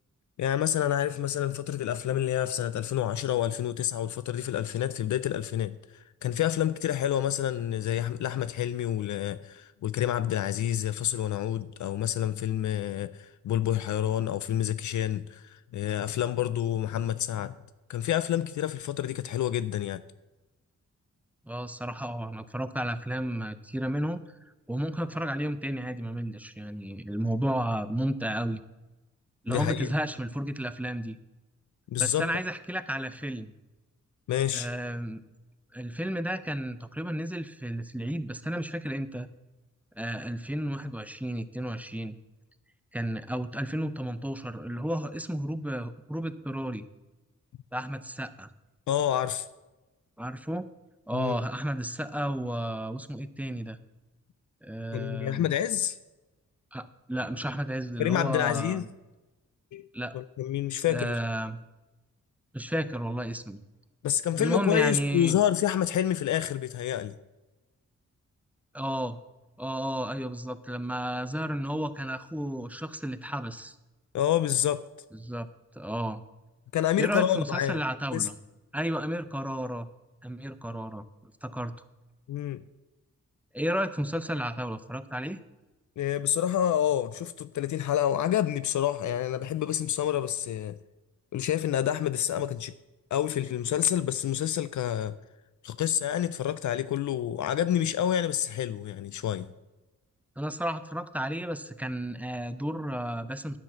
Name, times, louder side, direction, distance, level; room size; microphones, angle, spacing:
voice 1, 0.4-5.7 6.2-17.5 17.9-20.0 29.5-29.9 31.9-32.3 34.3-34.7 48.9-49.5 51.1-51.4 54.9-56.0 58.0-58.8 59.7-59.8 60.1-61.2 64.0-67.1 74.1-74.8 76.7-77.8 78.1-78.3 82.3-82.6 86.0-90.8 91.3-92.7 93.1-95.2 95.6-99.5, left 11 dB, 75° left, 0.4 m, -28 dB
voice 2, 21.5-24.2 24.7-28.6 29.4-31.2 32.0-33.5 34.5-35.2 35.7-39.3 40.0-42.2 42.9-46.8 47.7-48.5 50.2-50.7 51.1-53.8 54.6-55.5 56.7-58.9 59.9-60.1 60.9-61.6 62.5-63.6 64.4-65.4 68.7-69.2 69.6-73.8 75.2-75.5 75.7-76.2 77.0-78.4 78.7-79.9 80.2-81.7 83.5-85.4 100.4-103.6, right 1 dB, 5° right, 0.5 m, -32 dB
10.5 x 6.0 x 7.3 m
wide cardioid pair, 110°, 30 cm